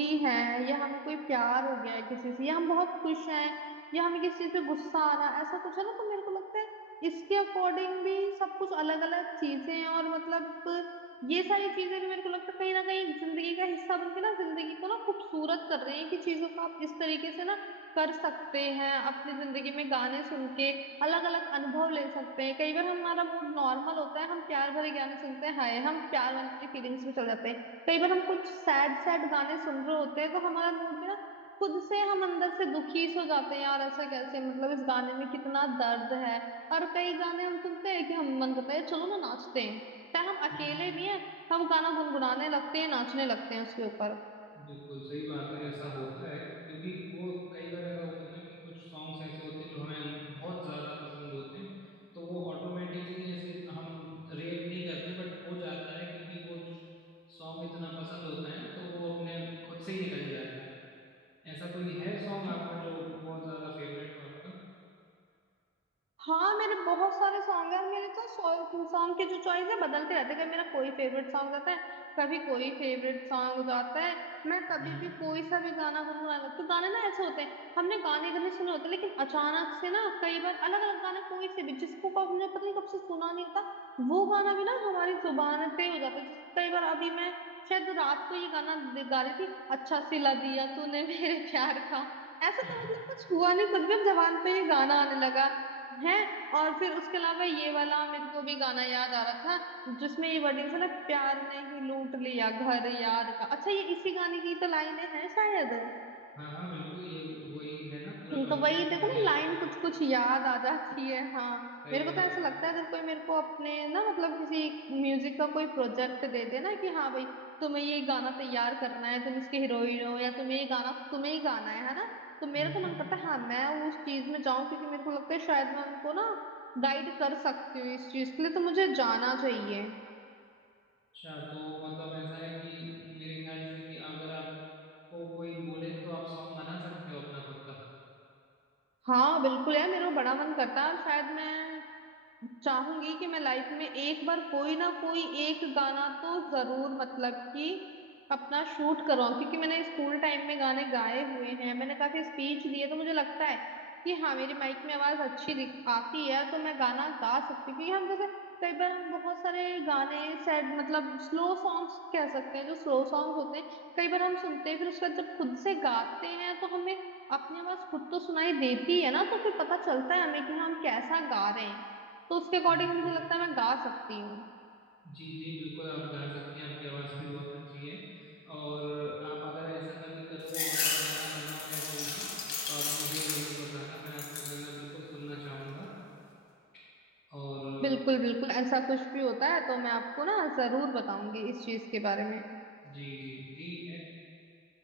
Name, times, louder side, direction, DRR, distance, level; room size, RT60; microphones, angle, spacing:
voice 1, 0.0-3.5 3.9-6.7 7.0-10.8 11.2-17.6 18.0-20.7 21.0-27.6 27.9-31.2 31.6-36.4 36.7-39.8 40.1-41.2 41.5-44.2 66.2-71.8 72.2-74.2 74.4-77.5 77.8-82.8 83.1-83.7 84.0-86.3 86.6-87.3 87.7-92.1 92.4-93.0 93.3-95.5 95.9-96.3 96.5-105.9 108.3-111.6 111.9-117.3 117.6-122.1 122.4-126.4 126.8-130.0 139.1-141.8 142.6-147.8 148.3-153.6 154.0-158.3 158.6-163.6 164.0-167.0 167.3-171.8 172.3-173.8 174.1-174.5 187.8-192.4, right 4 dB, 30° right, 9 dB, 0.4 m, -31 dB
voice 2, 44.5-51.7 52.1-56.8 57.3-60.7 61.4-64.6 74.7-75.1 92.6-92.7 106.3-109.5 111.8-112.3 122.5-122.9 131.1-134.5 135.1-137.8 172.7-173.1 175.0-182.3 182.6-185.9 187.3-187.9 192.8-194.0, equal, 5° left, -12 dB, 1.5 m, -41 dB
sound 1, 180.5-183.8 184.1-184.6 185.1-185.8, left 4 dB, 55° left, 1.5 m, -35 dB
11.0 x 7.5 x 3.3 m, 2.5 s
head